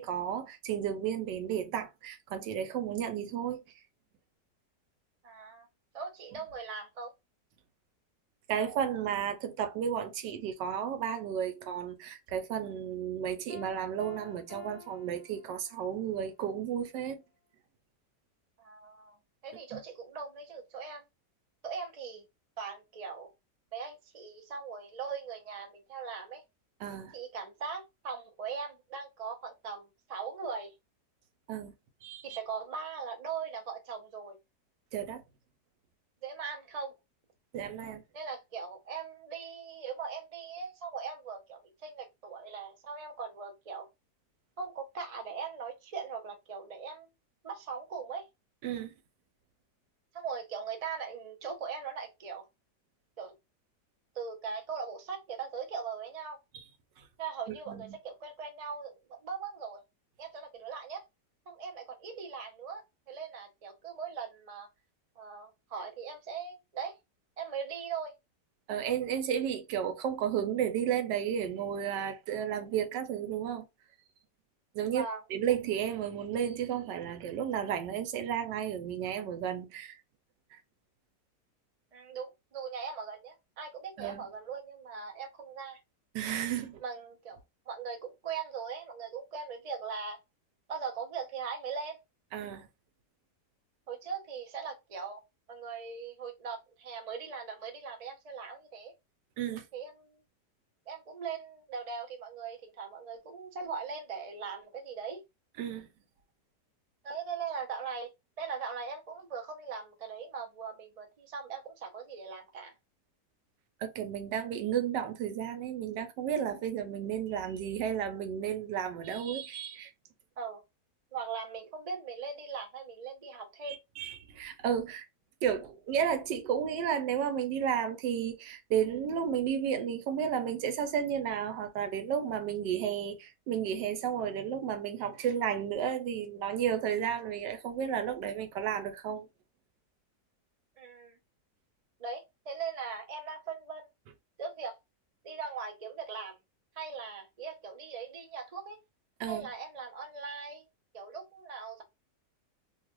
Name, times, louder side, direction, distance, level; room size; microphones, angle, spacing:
voice 1, 0.0-3.6 8.5-17.2 19.7-19.8 26.8-27.1 31.5-31.7 32.0-32.4 34.9-35.2 37.5-38.0 48.6-48.9 56.5-56.6 57.0-57.1 57.5-58.0 68.7-73.6 74.7-75.1 75.3-80.0 80.5-80.6 84.0-84.2 86.1-86.8 92.3-92.7 99.4-99.7 105.6-105.9 113.8-119.9 123.7-125.1 125.4-139.3 149.2-149.5, right 9 dB, 80° right, 1.3 m, -33 dB
voice 2, 5.2-5.7 5.9-7.1 18.6-19.2 19.4-21.0 21.6-22.2 22.6-23.3 23.7-26.4 27.1-30.7 32.2-34.4 36.2-36.9 38.1-43.9 44.6-47.1 47.4-48.3 50.1-52.5 53.2-53.3 54.1-56.4 57.2-59.8 60.2-61.0 61.5-62.8 63.1-64.7 65.2-66.9 67.4-68.1 74.9-75.2 81.9-85.8 86.8-87.4 87.7-90.2 90.7-92.0 93.9-95.2 95.5-98.9 99.7-100.2 100.9-105.2 107.0-108.1 108.4-112.7 120.4-120.6 121.1-123.8 140.8-141.2 142.0-143.9 144.4-144.8 145.2-146.4 146.8-148.8 149.3-150.6 150.9-151.8, right 5 dB, 45° right, 0.4 m, -40 dB
Piano, 13.5-16.0, left 3 dB, 35° left, 0.6 m, -50 dB
3.0 x 2.4 x 2.9 m
omnidirectional pair, 1.9 m